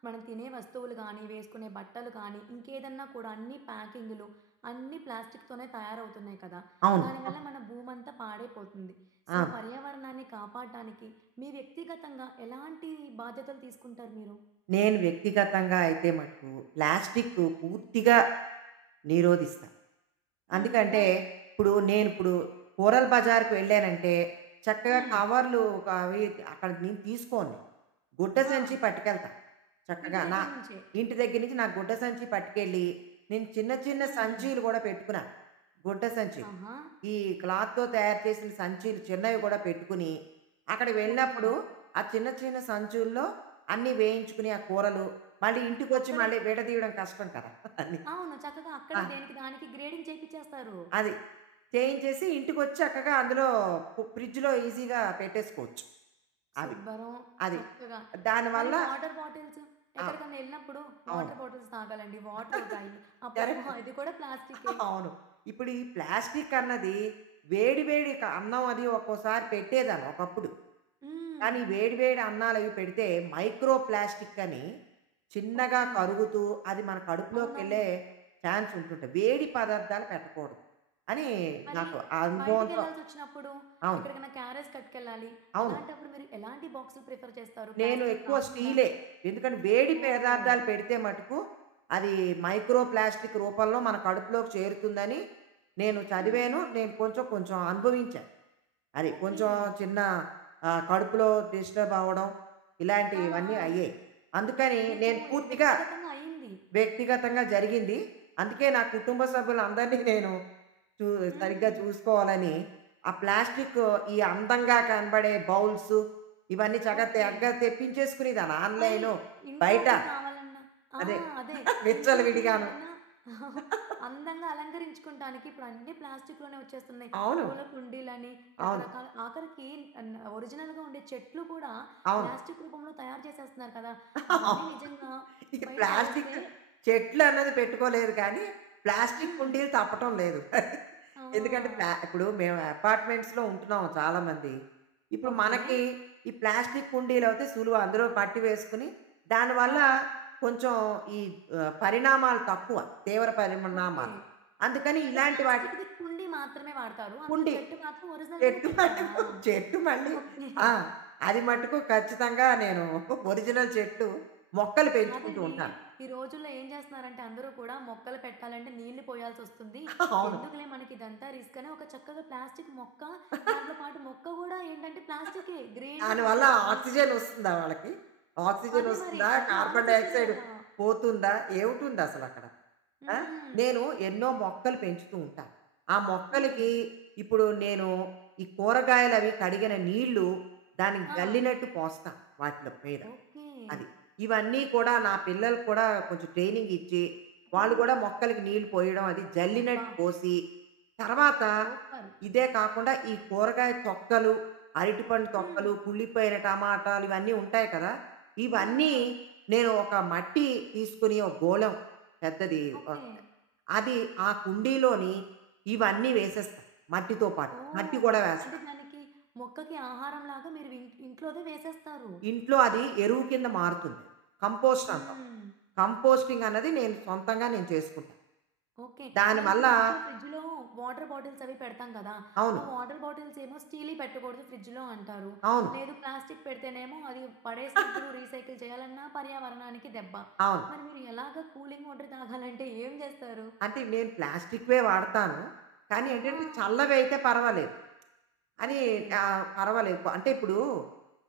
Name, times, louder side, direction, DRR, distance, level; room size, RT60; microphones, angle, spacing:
voice 1, 0.0-6.6 7.0-9.0 9.3-14.4 20.5-21.1 24.9-25.2 28.4-28.8 30.0-30.9 34.0-34.5 36.4-36.9 41.0-41.6 45.9-46.3 48.0-50.9 56.6-57.3 57.5-58.2 58.5-59.7 59.9-64.8 71.0-71.6 75.5-76.1 77.3-77.9 81.6-82.0 82.3-83.7 84.0-88.8 90.0-90.6 96.2-96.6 99.1-99.7 103.1-103.7 104.9-106.6 109.1-109.5 111.3-111.9 116.9-117.5 118.8-119.1 119.4-123.0 123.2-135.3 135.6-136.5 139.2-139.6 141.2-141.8 145.2-145.8 149.7-150.0 153.7-154.2 155.1-159.5 160.0-160.8 165.1-176.8 178.7-180.6 183.0-183.6 186.3-186.7 191.1-191.5 193.0-193.9 197.5-197.9 199.5-200.0 201.6-202.2 205.4-205.7 208.5-209.1 212.7-213.2 217.5-219.1 219.3-222.2 224.9-225.6 228.8-235.4 235.7-240.3 240.7-243.6 246.2-246.7 248.6-249.2, right 6 dB, 20° right, 7 dB, 0.8 m, -42 dB
voice 2, 14.7-18.3 19.0-19.5 20.5-21.2 21.6-22.5 22.8-24.3 24.6-27.6 28.2-29.2 29.9-30.5 30.9-32.9 33.3-35.3 35.8-36.5 37.0-40.2 40.7-41.6 41.9-43.3 43.7-45.1 45.4-47.4 47.8-48.0 48.9-49.1 50.9-51.2 51.7-55.7 56.6-56.8 57.4-57.6 58.1-58.9 60.0-60.1 61.1-61.3 62.5-62.6 63.4-63.5 64.7-65.1 65.6-67.1 67.5-70.5 71.4-74.8 75.3-78.0 78.4-80.5 81.1-82.9 83.8-84.0 85.5-85.8 87.8-88.9 89.2-91.5 91.9-95.3 95.8-98.2 98.9-100.2 100.6-102.3 102.8-103.9 104.3-105.8 106.7-108.1 108.4-110.4 111.0-112.7 113.0-116.1 116.5-119.2 119.6-120.0 121.0-121.2 121.7-122.7 127.1-127.5 128.6-128.8 132.0-132.3 134.3-134.6 135.8-136.1 136.3-136.4 136.9-138.5 138.8-140.7 141.3-144.6 145.1-145.9 146.3-148.9 149.3-150.0 150.4-154.1 154.6-155.6 157.3-157.6 158.4-160.2 160.6-160.9 161.2-164.2 164.5-165.1 165.4-165.7 169.9-170.4 173.5-173.6 176.0-178.0 178.4-180.3 180.8-182.3 183.1-183.3 183.5-185.5 185.9-186.9 187.3-188.1 188.4-190.4 190.8-192.1 192.4-193.0 193.7-193.9 194.2-197.1 197.5-200.4 201.0-201.7 202.2-204.4 204.7-208.0 208.4-209.1 209.5-211.7 212.2-213.0 213.7-215.2 215.7-216.5 216.9-217.5 217.7-218.4 222.2-223.9 224.4-225.0 225.8-227.8 229.2-230.0 232.4-232.6 235.4-235.7 237.8-237.9 240.4-240.6 243.6-245.5 245.9-247.7 248.6-250.9, right 11 dB, 70° right, 8 dB, 0.5 m, -28 dB
12.0 x 5.3 x 3.0 m, 0.92 s
hypercardioid pair, 95°, 16 cm